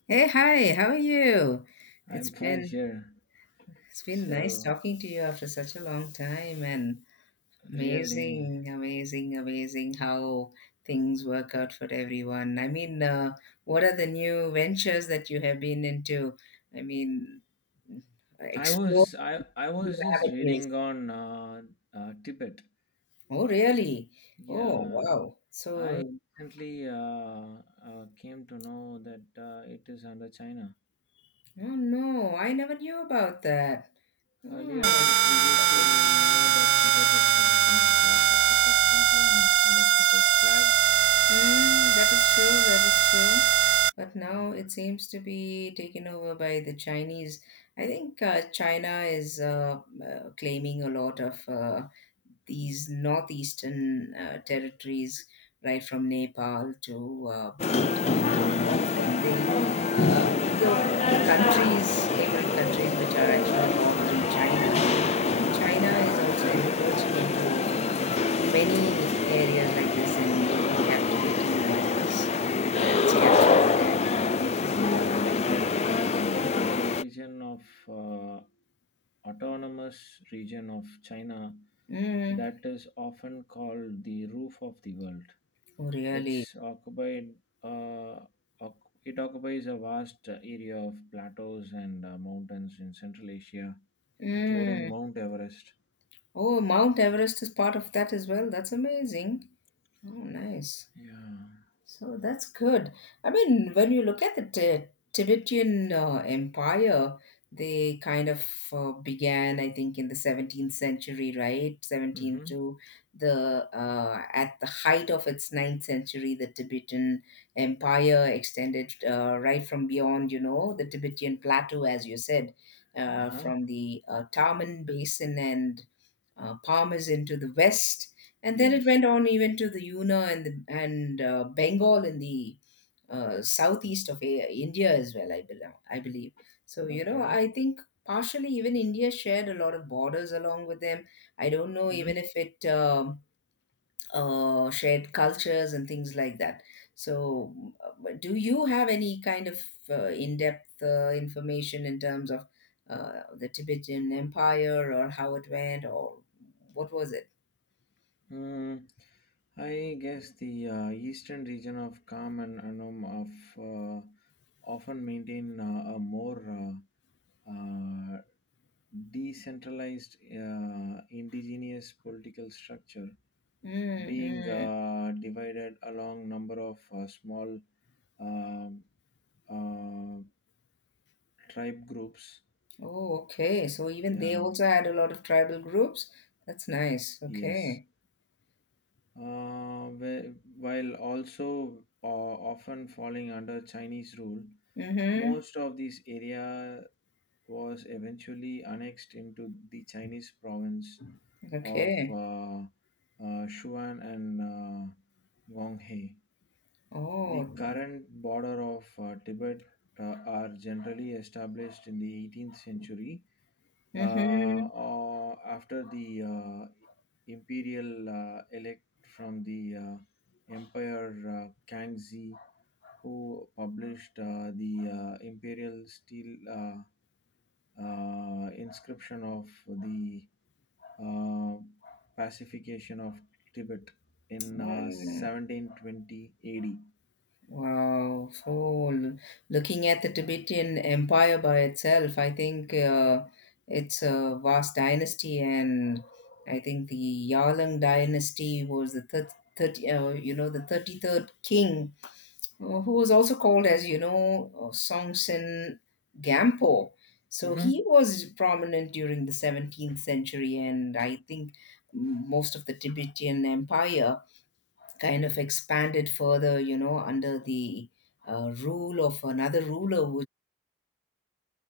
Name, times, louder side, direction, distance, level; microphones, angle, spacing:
voice 1, 0.1-2.7 4.1-7.0 7.6-10.5 10.9-13.4 13.7-16.4 16.7-17.4 17.9-18.0 18.4-19.1 19.8-20.6 23.3-24.1 24.5-26.2 31.6-33.9 34.4-35.1 35.6-35.9 41.3-43.5 44.0-51.9 52.5-55.2 55.6-59.5 59.9-64.8 65.2-67.7 68.4-72.3 72.7-75.3 76.1-76.5 81.9-82.4 85.8-86.4 94.2-94.9 96.3-99.5 100.0-100.8 101.9-104.9 105.1-107.2 107.5-112.8 113.1-117.2 117.6-122.5 122.9-125.8 126.4-128.1 128.4-132.5 133.1-136.3 136.8-141.1 141.4-143.2 144.1-152.4 152.9-156.2 156.8-157.2 173.6-174.7 182.8-186.1 186.5-187.8 194.8-195.4 201.4-202.1 206.9-207.6 213.9-214.7 234.5-235.3 237.5-243.3 243.7-246.0 246.5-249.3 249.6-252.1 252.6-255.8 256.2-256.9 257.3-261.5 261.9-264.2 265.0-267.9 268.3-270.3, left 4 dB, 80° left, 0.7 m, -28 dB
voice 2, 2.1-3.2 4.1-4.7 7.7-8.6 18.5-22.7 24.4-25.2 25.7-26.0 26.4-30.7 34.5-40.8 44.3-44.7 52.6-52.7 54.4-54.6 65.2-65.6 73.4-74.4 74.7-75.3 75.9-78.5 79.2-81.7 82.3-85.3 86.1-88.3 88.6-88.8 89.0-93.8 94.3-95.7 100.9-101.7 112.1-112.6 123.1-123.5 128.5-129.0 136.8-137.4 141.9-142.2 158.3-159.2 159.6-164.2 164.6-166.9 167.5-168.2 168.9-173.2 174.0-177.6 178.2-178.8 179.5-180.3 181.4-182.4 184.1-184.5 187.3-187.8 189.2-194.6 195.1-196.9 197.5-201.0 201.6-202.7 203.2-204.9 205.5-206.2 207.2-213.2 213.9-217.0 217.3-218.8 219.0-220.0 220.5-222.5 222.8-226.9 227.8-230.3 230.8-233.3 233.5-233.9 234.3-236.9 238.4-238.5 240.2-240.3 245.5-246.6 249.2-249.4 250.5-250.7 254.1-254.2 257.4-257.8 258.5-258.7 261.0-261.1 262.0-262.3 262.9-263.1 264.8-265.0 268.2-268.4, left 2 dB, 60° left, 2.7 m, -38 dB
Horror Film Beep Sound, 34.8-43.9, right 12 dB, 70° right, 0.3 m, -21 dB
sound 1, 57.6-77.0, left 4 dB, 35° left, 0.5 m, -25 dB
head